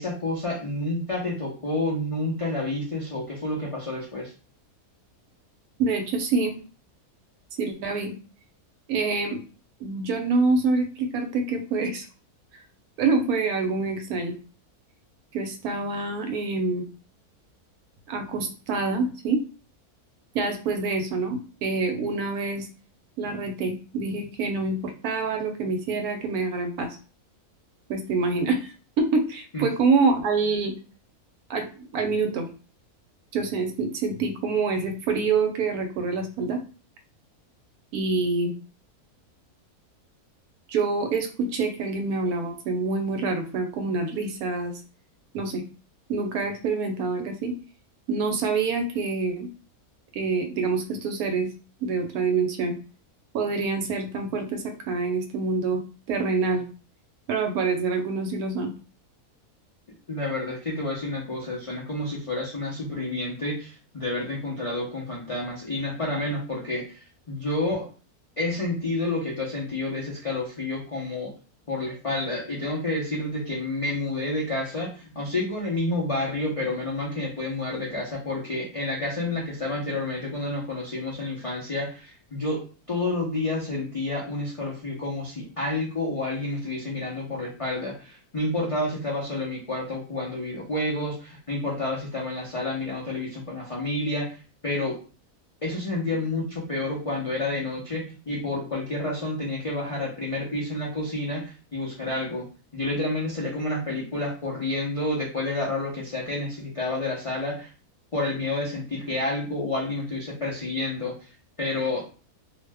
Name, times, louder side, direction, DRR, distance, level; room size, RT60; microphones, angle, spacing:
voice 1, 0.0-4.3 29.5-29.6 60.1-67.8 68.4-71.3 71.7-82.6 82.9-95.0 95.6-102.4 102.7-107.7 108.1-111.3 111.6-112.1, left 2 dB, 60° left, -4 dB, 0.3 m, -29 dB
voice 2, 5.8-6.5 7.6-8.1 8.9-9.4 9.8-12.1 13.0-14.4 15.3-16.8 18.1-19.4 20.3-22.7 23.2-27.0 27.9-30.7 31.5-32.5 33.3-36.6 37.9-38.5 40.7-44.8 45.3-45.6 46.1-47.5 48.1-49.5 50.1-51.5 51.8-52.8 53.3-55.8 56.1-56.6 57.3-58.7, right 4 dB, 75° right, 5 dB, 1.1 m, -26 dB
2.7 x 2.1 x 3.3 m, 0.37 s
omnidirectional pair, 1.6 m